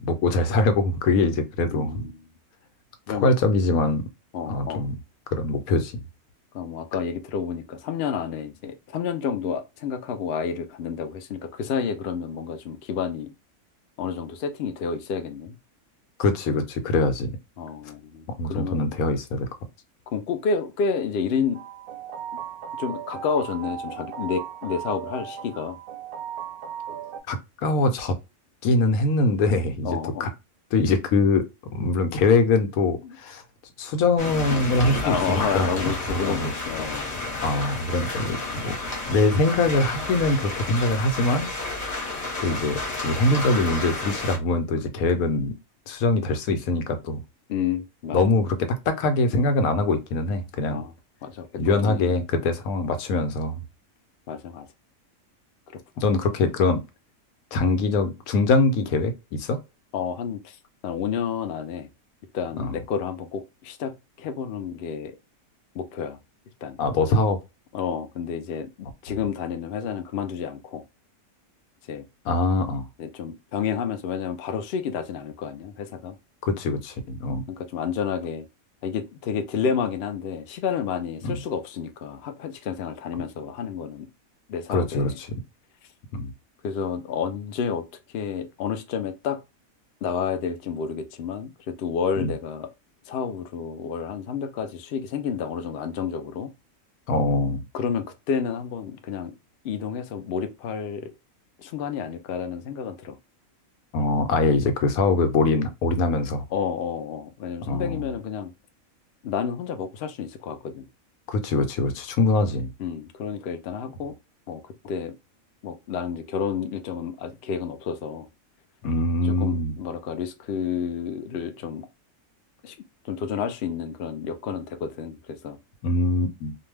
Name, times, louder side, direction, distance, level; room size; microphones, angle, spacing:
voice 1, 0.0-2.0 3.1-4.0 4.5-5.0 5.3-6.0 16.2-17.4 18.4-19.5 27.3-28.1 28.6-30.3 30.7-31.4 31.7-33.4 33.8-36.5 37.4-38.8 39.1-41.5 42.4-45.5 45.9-47.2 48.1-50.8 51.6-53.6 56.0-56.8 57.5-59.6 62.6-62.7 66.8-67.4 72.3-72.9 76.4-77.4 81.2-81.4 84.7-85.3 86.1-86.3 92.2-92.3 97.1-97.6 103.9-106.4 107.7-108.1 111.3-112.7 118.8-119.7 125.8-126.5, left 3 dB, 90° left, 1.1 m, -23 dB
voice 2, 1.7-2.1 3.1-3.3 4.3-4.9 6.5-13.3 14.0-15.5 17.6-18.9 20.1-21.6 22.8-25.8 29.8-30.3 33.0-33.1 35.0-37.1 47.5-48.3 50.7-50.9 51.2-52.1 54.3-54.7 59.9-60.6 60.8-61.9 62.3-63.9 64.2-65.1 65.7-66.2 66.6-66.8 67.7-68.7 69.0-70.8 71.9-72.0 73.0-76.2 77.5-78.5 78.8-84.1 84.5-85.2 86.6-87.8 88.1-89.4 90.0-92.7 93.1-96.5 97.7-99.3 99.6-101.1 101.6-103.2 106.5-108.5 109.2-110.8 112.8-114.1 114.5-115.1 115.6-118.3 119.2-121.9 122.6-122.8 123.1-125.6, left 6 dB, 65° left, 0.6 m, -30 dB
sound 1, 21.5-27.2, right 8 dB, 75° right, 0.5 m, -36 dB
sound 2, 34.2-44.4, left 2 dB, 30° left, 1.0 m, -31 dB
2.5 x 2.2 x 3.2 m
omnidirectional pair, 1.5 m